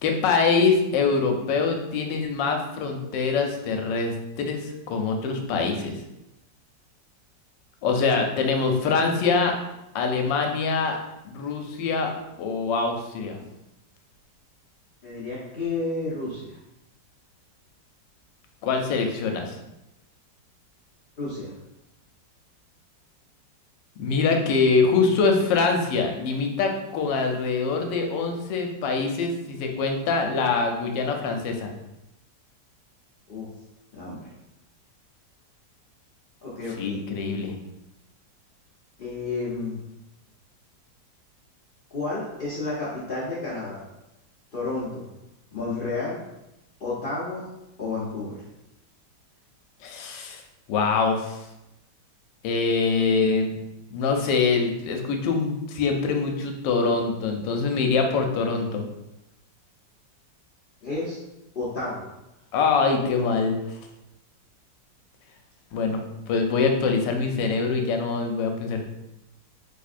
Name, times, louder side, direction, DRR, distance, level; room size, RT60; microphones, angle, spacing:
voice 1, 0.0-6.0 7.8-9.5 9.9-11.0 11.2-12.1 12.4-13.4 18.6-19.6 24.0-31.7 36.8-37.5 49.8-50.4 50.7-51.5 52.4-53.5 53.9-58.8 62.5-63.6 65.7-68.8, left 4 dB, 85° left, 4 dB, 1.3 m, -24 dB
voice 2, 15.0-16.6 21.2-21.5 33.3-33.5 33.9-34.3 36.4-37.0 39.0-39.8 41.9-43.8 44.5-45.0 45.5-46.2 46.8-47.5 47.8-48.4 60.8-61.2 61.5-62.0, left 3 dB, 55° left, -8 dB, 0.5 m, -31 dB
3.4 x 3.3 x 2.4 m, 0.90 s
omnidirectional pair, 1.9 m